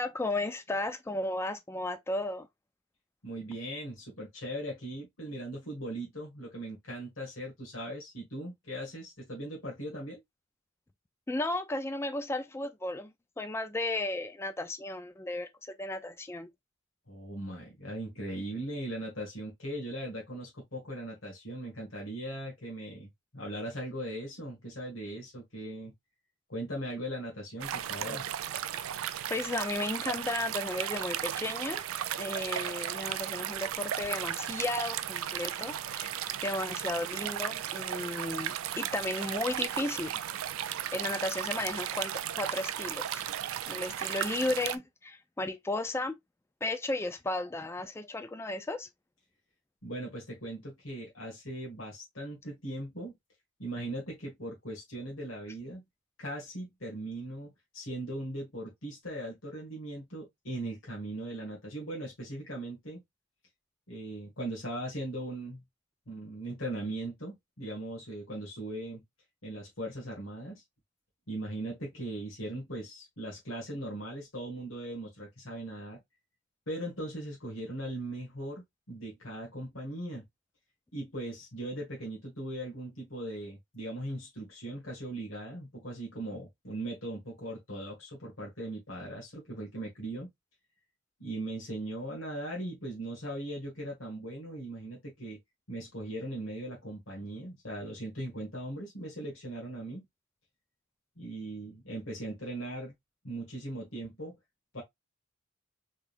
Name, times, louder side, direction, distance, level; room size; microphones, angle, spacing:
voice 1, 0.0-2.5 11.3-16.5 29.3-31.8 32.2-40.1 40.9-42.1 42.4-43.2 43.7-46.2 46.6-48.9, left 2 dB, 15° left, 0.3 m, -34 dB
voice 2, 3.2-10.2 17.1-25.9 26.5-28.3 49.8-53.1 53.6-55.8 56.2-63.0 63.9-65.6 66.1-69.0 69.4-70.6 71.3-76.0 76.7-80.2 80.9-90.3 91.2-95.4 95.7-100.0 101.2-102.9 103.2-104.4 104.7-104.8, right 1 dB, 75° left, 1.6 m, -39 dB
sound 1, 27.6-44.8, right 10 dB, 85° right, 0.4 m, -35 dB
3.6 x 3.4 x 2.5 m
head